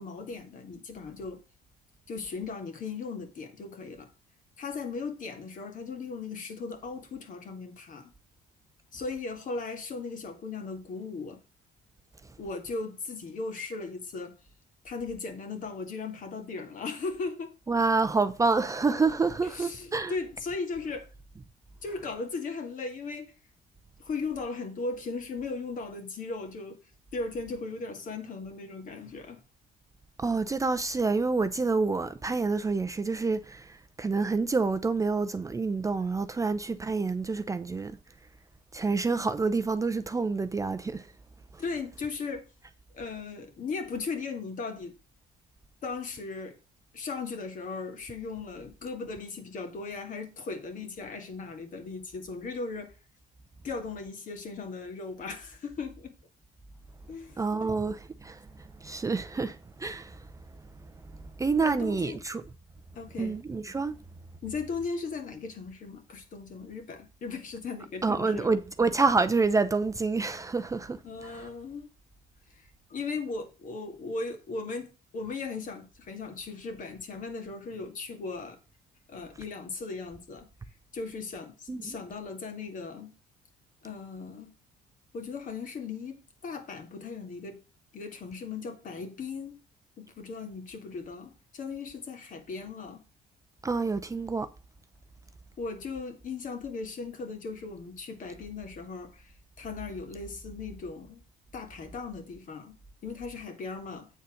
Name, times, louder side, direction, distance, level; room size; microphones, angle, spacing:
voice 1, 0.0-1.4 2.1-4.1 4.6-8.1 8.9-11.4 12.4-14.3 14.8-17.5 19.4-21.1 21.8-23.3 24.0-26.8 27.1-29.4 41.6-42.4 42.9-44.9 45.8-46.6 46.9-52.9 53.6-56.1 57.1-57.4 61.6-62.2 63.0-63.4 64.4-68.5 71.0-71.9 72.5-78.6 79.1-80.5 80.9-83.1 83.8-84.5 85.1-87.6 87.9-89.6 90.0-93.0 95.6-101.2 101.5-102.8 103.0-104.1, left 4 dB, 50° left, 2.0 m, -37 dB
voice 2, 17.7-20.1 30.2-38.0 38.7-41.1 41.5-41.6 57.4-60.3 61.2-62.4 63.2-64.0 68.0-71.5 81.7-82.0 93.6-94.5, right 4 dB, 20° right, 0.5 m, -28 dB
8.3 x 4.1 x 6.3 m
cardioid pair, 110°, 17 cm